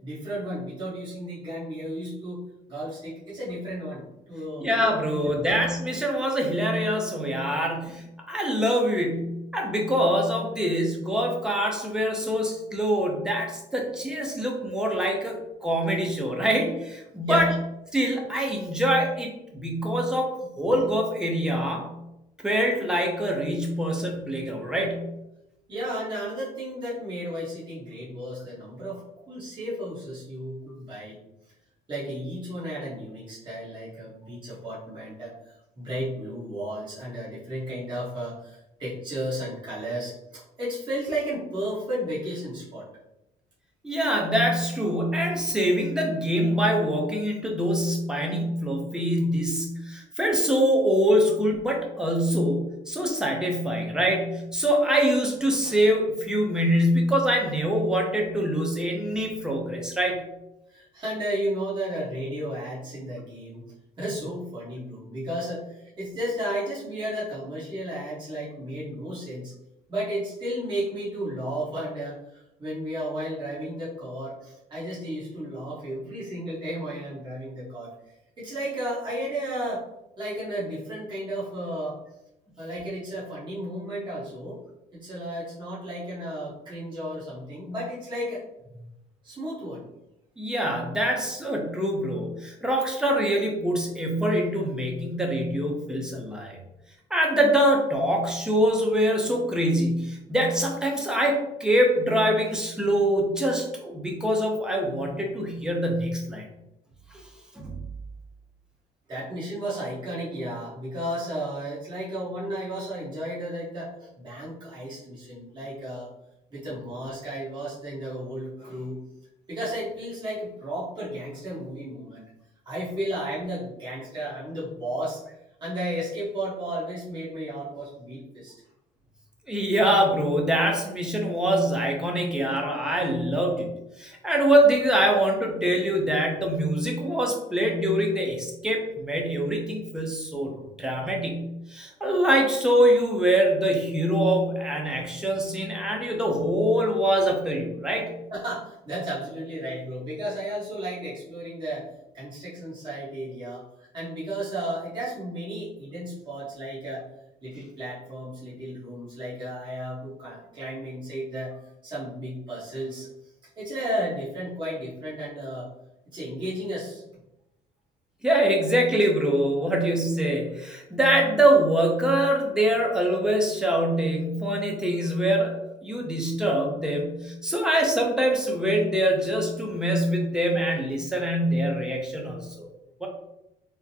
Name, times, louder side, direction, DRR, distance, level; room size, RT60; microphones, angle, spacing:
voice 1, 0.0-2.4 2.7-4.7 5.1-5.5 7.8-7.9 17.2-17.5 25.7-29.0 29.3-31.1 31.9-42.9 60.7-63.7 64.0-69.5 69.9-79.8 80.2-82.0 82.6-84.6 84.9-88.9 89.2-89.9 109.1-116.1 116.5-119.0 119.5-122.2 122.6-125.2 125.6-128.5 148.3-151.9 152.1-153.6 153.9-157.0 157.4-161.5 161.8-163.1 163.6-165.7 166.1-167.0, equal, 25° right, -9 dB, 1.3 m, -33 dB
voice 2, 4.6-17.5 17.9-21.9 22.4-25.0 43.8-60.2 90.4-96.6 97.1-106.5 107.5-107.8 129.5-133.7 134.0-140.5 140.8-148.1 168.2-182.7 183.0-183.1, equal, 5° right, -1 dB, 0.7 m, -24 dB
3.6 x 2.1 x 2.8 m, 0.89 s
cardioid pair, 110°, 17 cm